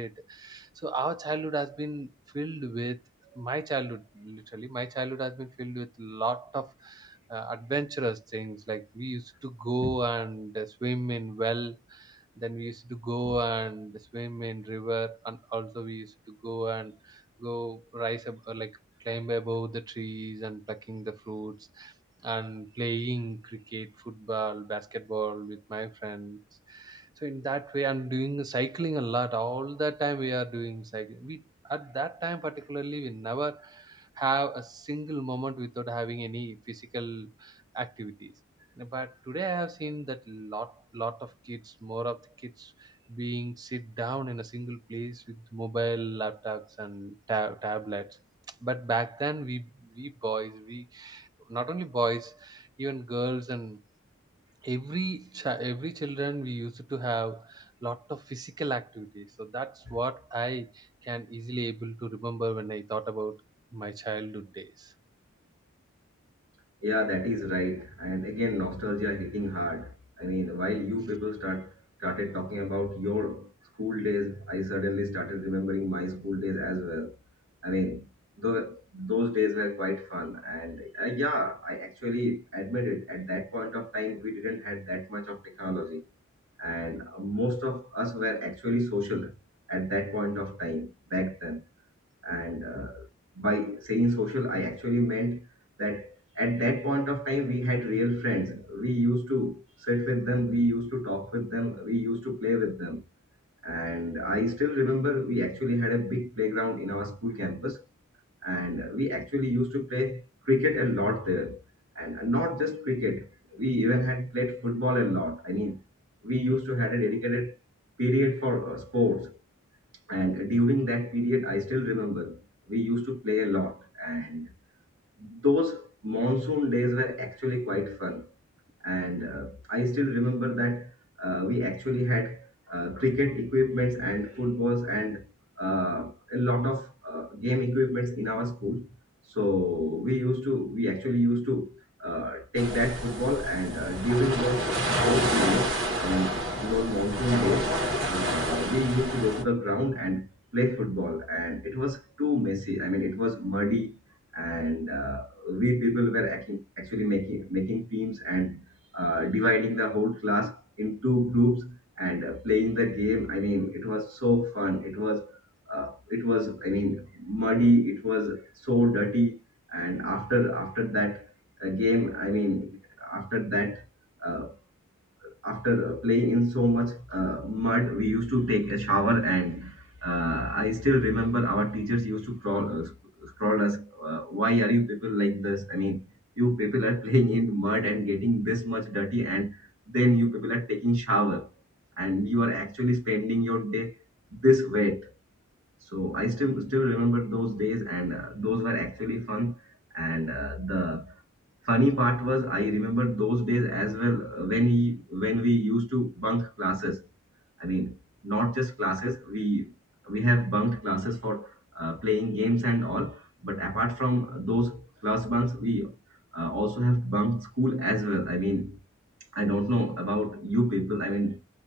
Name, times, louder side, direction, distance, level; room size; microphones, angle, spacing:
voice 1, 0.0-3.0 3.4-18.8 19.0-21.9 22.2-26.4 26.7-38.3 38.8-48.2 48.6-53.8 54.6-63.4 63.7-64.9, right 2 dB, 20° right, 0.3 m, -33 dB
voice 2, 66.8-71.7 72.0-73.5 73.8-77.1 77.6-78.0 78.4-86.0 86.6-89.3 89.7-91.6 92.2-93.0 93.3-95.4 95.8-103.0 103.6-107.8 108.4-111.6 111.9-115.8 116.2-117.5 118.0-119.3 120.1-122.4 122.7-124.5 125.2-128.3 128.8-130.9 131.2-135.2 135.6-138.9 139.3-141.7 142.0-144.7 145.0-147.7 148.0-150.2 150.5-154.0 154.3-158.6 158.9-165.4 165.7-169.4 169.7-171.3 171.6-173.8 174.2-174.5 175.2-182.9 183.2-186.0 186.4-191.5 192.0-193.9 194.3-195.1 195.9-199.5 199.9-201.1 201.6-207.0 207.6-207.9 208.2-209.7 210.0-215.9 216.3-218.8 219.3-221.4, left 1 dB, 85° right, 1.5 m, -28 dB
sound 1, 142.6-149.4, equal, 70° right, 1.4 m, -29 dB
4.9 x 2.3 x 2.7 m
head